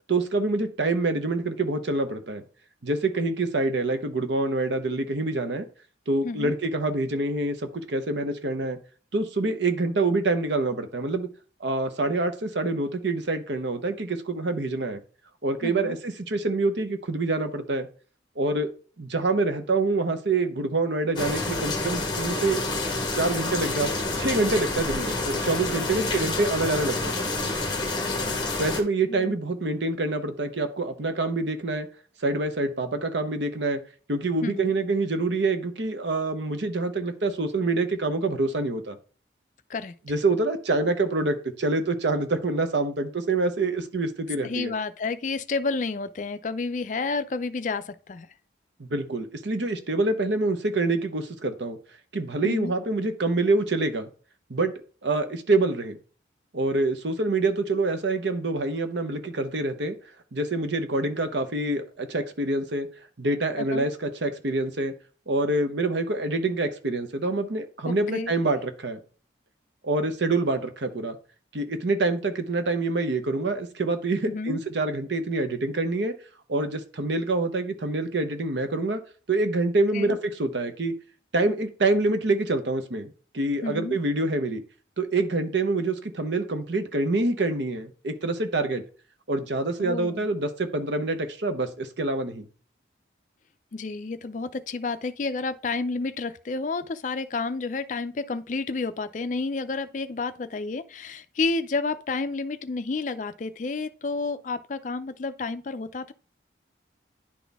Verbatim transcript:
तो उसका भी मुझे टाइम मैनेजमेंट करके बहुत चलना पड़ता है। जैसे कहीं की साइड है लाइक गुड़गाँव, नोएडा, दिल्ली कहीं भी जाना है, तो हुँ, हुँ। लड़के कहाँ भेजने हैं, सब कुछ कैसे मैनेज करना है, तो सुबह एक घंटा वो भी टाइम निकालना पड़ता है। मतलब अ, साढ़े आठ से साढ़े नौ तक ये डिसाइड करना होता है कि किसको कहाँ भेजना है। और कई हुँ, बार हुँ। ऐसी सिचुएशन भी होती है कि खुद भी जाना पड़ता है। और जहाँ मैं रहता हूँ वहाँ से गुड़गाँव, नोएडा जाने के लिए कम से कम तीन से चार घंटे लग जा छह घंटे लगता है दिन में, और चौबीस घंटे में छह घंटे आना-जाना लगता है। तो ऐसे में ये टाइम भी बहुत मेंटेन करना पड़ता है कि आपको अपना काम भी देखना है, साइड बाय साइड पापा का काम भी देखना है, क्योंकि वो भी हुँ। कहीं न कहीं ज़रूरी है, क्योंकि अ, मुझे जहाँ तक लगता है सोशल मीडिया के कामों का भरोसा नहीं होता। करेक्ट। जैसे होता है ना चाइना का प्रोडक्ट चले तो चाँद तक वरना शाम तक, तो सेम ऐसे इसकी भी स्थिति रहती सही है। बात है कि स्टेबल नहीं होते हैं, कभी भी है और कभी भी जा सकता है। बिल्कुल, इसलिए जो स्टेबल है पहले मैं उनसे करने की कोशिश करता हूँ, कि भले हुँ, ही हुँ। वहाँ पे मुझे कम मिले वो चलेगा, बट अ, स्टेबल रहे। और सोशल मीडिया तो चलो ऐसा है कि हम दो भाई हैं, अपना मिलके करते रहते हैं। जैसे मुझे रिकॉर्डिंग का काफ़ी अच्छा एक्सपीरियंस है, डेटा हुँ, हुँ। एनालाइज़ का अच्छा एक्सपीरियंस है, और मेरे भाई को एडिटिंग का एक्सपीरियंस है, तो हम अपने हमने अपना ओके। टाइम बाँट रखा है। और शेड्यूल बाँट रखा है पूरा, कि इतने टाइम तक इतना टाइम ये मैं ये करूँगा, इसके बाद तो ये हुँ, तीन हुँ। से चार घंटे इतनी एडिटिंग करनी है। और जैसे थंबनेल का होता है कि थंबनेल की एडिटिंग मैं करूँगा, तो एक घंटे में ओके। मेरा फिक्स होता है कि टाइम एक टाइम लिमिट लेके चलता हूँ इसमें, कि हुँ, अगर हुँ। कोई वीडियो है मेरी, तो एक घंटे में मुझे उसकी थंबनेल कंप्लीट करनी ही करनी है, एक तरह से टारगेट। और ज़्यादा से ज़्यादा ओह! होता है तो दस से पंद्रह मिनट एक्स्ट्रा, बस इसके अलावा नहीं। जी, ये तो बहुत अच्छी बात है कि अगर आप टाइम लिमिट रखते हो तो सारे काम जो है टाइम पे कंप्लीट भी हो पाते हैं। नहीं, अगर आप एक बात बताइए कि जब आप टाइम लिमिट नहीं लगाते थे तो आपका काम मतलब टाइम पर होता था?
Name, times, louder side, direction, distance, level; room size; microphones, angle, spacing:
voice 1, 0.1-2.4 2.8-5.7 6.1-8.8 9.1-11.3 11.6-15.0 15.4-17.9 18.4-18.7 19.0-22.6 23.1-27.3 28.6-31.9 32.2-33.8 34.1-39.0 40.1-44.7 48.8-51.8 52.1-54.1 54.5-54.7 55.0-56.0 56.5-60.0 60.3-62.9 63.2-64.9 65.3-69.0 69.8-71.2 71.5-76.1 76.5-79.0 79.3-80.9 81.3-84.6 85.0-88.8 89.3-92.5, right 2 dB, 70° right, 0.9 m, -26 dB
voice 2, 15.6-16.0 26.0-26.2 29.1-29.4 34.4-34.7 39.7-39.9 44.4-48.3 52.4-52.7 63.6-63.9 67.8-68.3 74.3-74.6 79.9-80.2 83.6-84.0 89.8-90.3 93.7-106.1, left 3 dB, 40° left, 0.4 m, -30 dB
sound 1, 21.2-28.8, left 2 dB, 25° left, 1.1 m, -28 dB
10.0 x 4.1 x 3.4 m
head